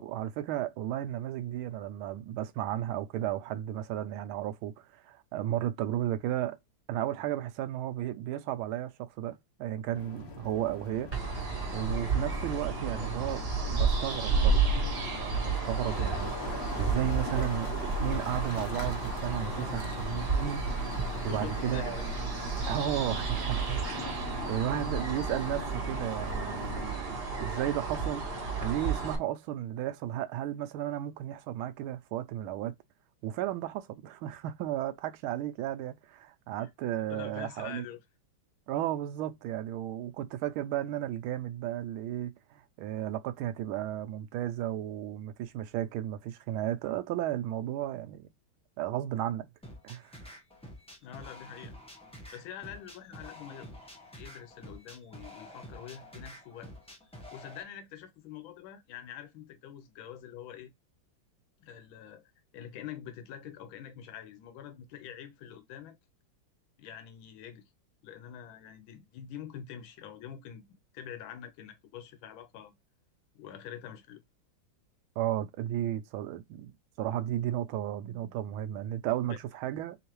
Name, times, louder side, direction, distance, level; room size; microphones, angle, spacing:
voice 1, 0.0-6.6 6.9-11.1 11.7-13.4 13.7-16.3 16.8-20.7 21.2-21.9 22.7-32.7 33.2-37.8 38.7-48.3 48.8-49.5 49.8-50.2 75.2-76.7 77.0-80.0, right 12 dB, 90° right, 1.4 m, -34 dB
sound 1, 9.9-26.9, left 4 dB, 50° left, 0.8 m, -42 dB
sound 2, 11.1-29.2, right 4 dB, 40° right, 1.0 m, -32 dB
voice 2, 19.4-19.8 21.1-22.0 36.6-36.7 37.1-38.0 51.0-51.7 52.3-56.7 57.3-60.7 61.6-62.2 62.5-66.0 66.8-67.6 68.0-70.7 70.9-72.7 73.3-74.2, left 9 dB, 80° left, 1.5 m, -45 dB
sound 3, 49.6-57.6, left 1 dB, 10° left, 0.3 m, -48 dB
3.9 x 3.6 x 3.0 m
omnidirectional pair, 2.2 m